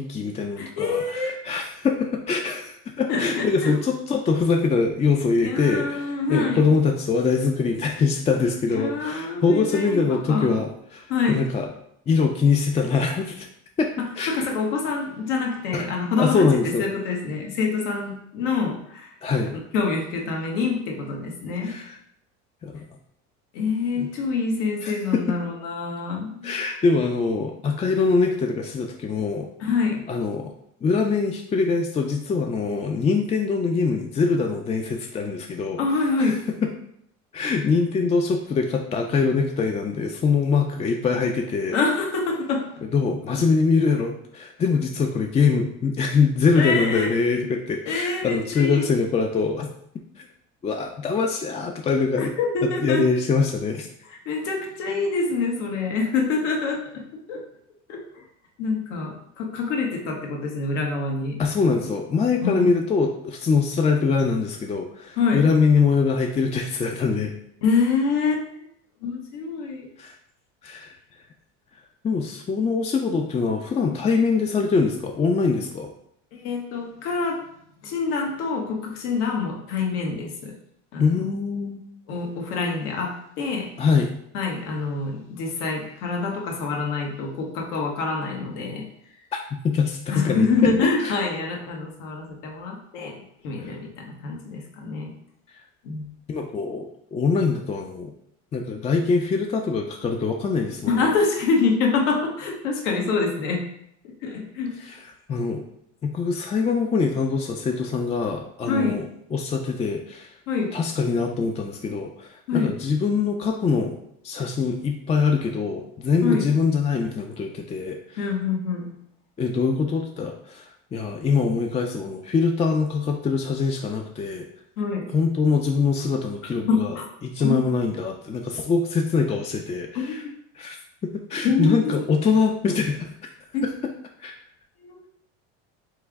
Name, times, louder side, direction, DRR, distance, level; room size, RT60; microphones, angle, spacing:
voice 1, 0.0-11.7 12.1-13.5 13.8-13.9 14.2-14.3 15.7-15.8 16.2-16.8 19.2-19.5 21.6-22.0 22.6-22.8 24.0-24.1 24.8-25.4 26.4-29.5 30.1-30.5 30.8-35.8 36.2-36.3 36.6-36.7 37.3-41.7 42.9-49.7 50.2-50.3 50.6-52.3 52.8-53.9 61.4-67.3 70.0-70.1 70.6-70.9 72.0-75.9 81.0-81.8 83.8-84.1 89.3-89.4 89.6-90.7 91.0-91.1 93.6-93.7 96.3-98.1 98.5-101.1 104.8-105.0 105.3-105.6 106.0-109.0 109.3-110.3 110.7-114.0 114.2-118.2 119.4-124.5 125.1-127.0 127.2-130.2 130.6-130.8 131.0-133.1 134.2-134.3, left 4 dB, 20° left, 3 dB, 0.3 m, -23 dB
voice 2, 0.6-1.3 3.1-3.8 5.4-6.6 8.7-10.6 11.1-11.4 14.0-19.1 19.7-21.7 23.5-26.5 29.6-30.0 35.8-36.4 41.7-42.8 46.5-47.1 47.9-48.9 52.2-53.0 54.1-57.4 57.9-58.2 58.6-61.4 62.4-62.8 65.2-65.4 67.6-68.7 69.0-69.9 76.3-77.4 77.8-80.5 80.9-81.2 82.1-83.7 84.3-88.9 90.1-93.2 93.4-95.1 95.8-96.1 100.9-103.7 104.0-104.9 108.6-109.0 110.5-110.8 112.5-112.7 116.2-116.5 118.2-119.0 124.8-125.1 126.6-127.1 127.4-127.7 129.9-130.3 131.4-131.9 133.5-133.6 134.8-135.0, left 4 dB, 80° left, 1 dB, 1.1 m, -26 dB
3.8 x 3.2 x 3.4 m, 0.73 s
supercardioid pair, 95°, 36 cm